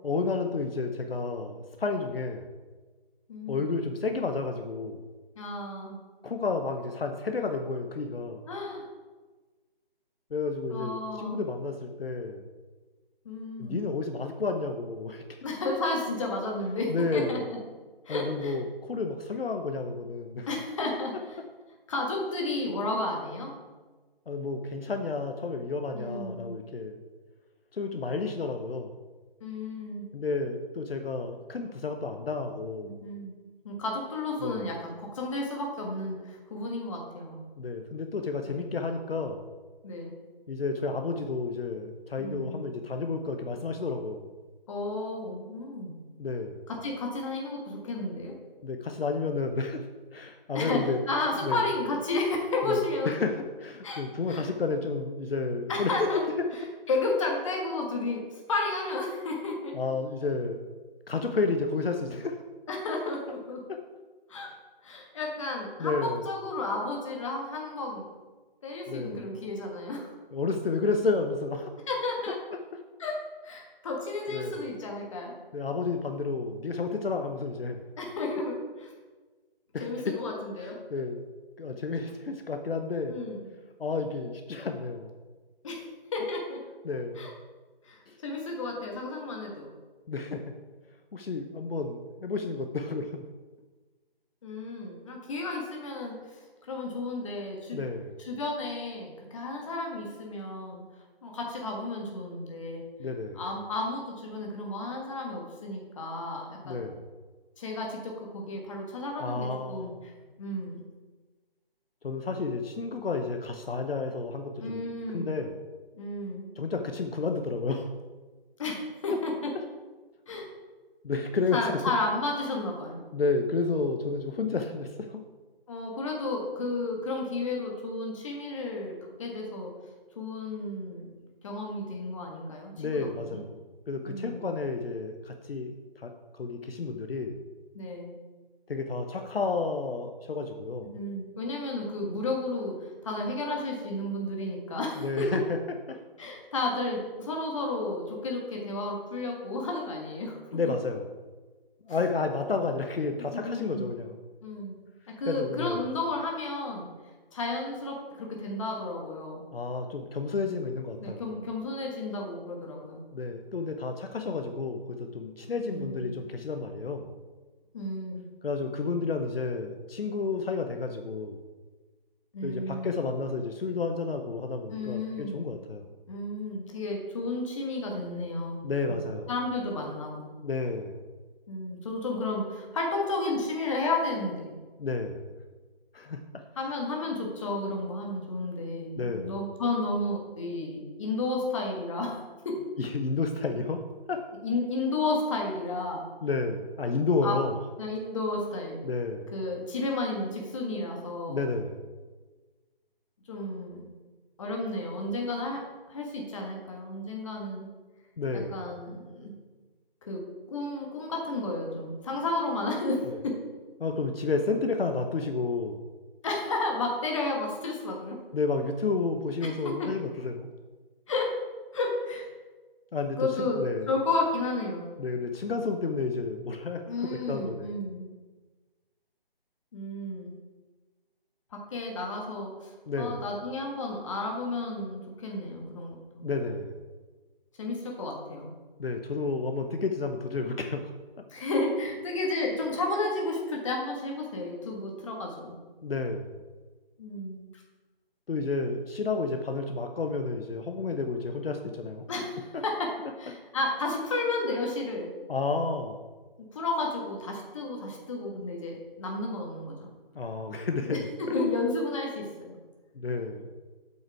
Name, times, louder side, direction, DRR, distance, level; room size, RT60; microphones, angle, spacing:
voice 1, 0.0-2.5 3.5-5.0 6.2-8.4 10.3-12.4 13.6-15.4 16.9-17.4 18.1-20.5 24.3-27.0 27.7-28.9 30.1-32.9 34.4-34.7 37.6-39.5 40.5-44.3 46.2-46.6 48.6-49.8 50.1-51.0 51.4-51.7 52.6-52.8 53.0-56.5 59.7-60.6 61.1-62.4 63.7-63.8 64.5-64.6 65.8-66.2 68.9-69.2 70.3-71.7 74.3-74.6 75.5-77.8 79.7-80.1 80.6-81.2 81.6-83.2 83.8-85.1 86.8-87.3 88.1-88.2 90.1-90.4 91.1-93.2 97.7-98.1 103.0-103.4 106.6-107.0 109.2-110.0 112.0-115.5 116.6-117.9 121.0-121.8 123.1-125.2 132.8-133.6 133.9-137.4 138.7-140.9 145.0-145.6 145.9-146.0 150.5-151.0 151.9-154.1 155.2-155.8 159.5-161.2 163.1-167.1 168.4-171.4 172.4-175.8 178.6-179.3 180.4-181.0 184.8-185.2 185.9-186.2 189.0-189.3 192.8-193.8 194.1-194.2 196.2-197.6 198.8-199.3 201.3-201.9 208.2-208.6 213.8-215.8 218.3-220.5 222.9-223.9 225.0-227.7 232.9-233.2 236.2-236.8 238.8-240.9 245.8-246.3 248.3-252.0 255.3-256.1 260.1-261.1 262.9-263.5, left 4 dB, 70° left, 5 dB, 0.8 m, -31 dB
voice 2, 3.3-3.6 5.3-6.0 8.5-8.9 10.7-11.4 13.2-13.8 15.4-17.6 18.0-18.5 20.5-21.4 21.9-23.5 25.9-26.6 29.4-30.0 32.8-33.3 33.6-37.4 38.4-38.7 39.8-40.2 42.2-42.6 44.7-46.0 46.7-48.3 50.5-50.8 51.1-53.1 53.8-54.4 55.7-56.2 56.9-58.2 58.5-59.7 62.7-63.6 64.3-64.5 64.8-68.1 68.6-70.1 71.9-72.4 73.0-73.2 73.4-75.3 78.0-78.9 79.8-80.8 83.1-83.5 85.6-85.8 86.1-86.6 87.2-87.3 87.8-89.7 94.4-96.2 96.7-97.8 98.2-100.8 101.2-102.8 103.4-106.8 107.6-109.9 110.4-110.8 114.6-115.3 115.9-116.4 118.6-119.5 120.3-120.4 121.5-123.0 125.7-129.7 130.1-131.1 131.4-133.4 134.0-134.5 137.7-138.1 140.8-145.3 146.2-150.4 153.2-153.9 154.4-154.7 155.1-156.9 157.3-159.4 160.3-160.5 161.0-163.0 164.2-164.4 165.7-166.2 167.7-168.2 172.3-173.0 174.7-175.4 176.1-178.6 178.9-179.0 179.3-180.3 181.5-184.5 186.6-192.2 192.4-192.5 194.4-196.0 197.2-197.4 197.8-198.8 199.3-201.4 203.3-203.8 204.4-205.6 205.9-207.7 208.5-209.3 210.1-210.2 210.5-213.4 216.2-218.2 219.4-219.9 221.1-221.3 221.7-222.3 223.2-223.6 223.9-224.9 226.9-228.1 229.7-230.3 231.5-232.7 233.0-236.2 237.6-238.5 241.3-245.6 247.0-247.4 252.1-252.9 253.2-255.1 256.4-259.9 260.8-262.6, left 2 dB, 30° left, 0 dB, 1.5 m, -32 dB
7.8 x 5.5 x 4.6 m, 1.3 s
figure-of-eight pair, 160°, 30 cm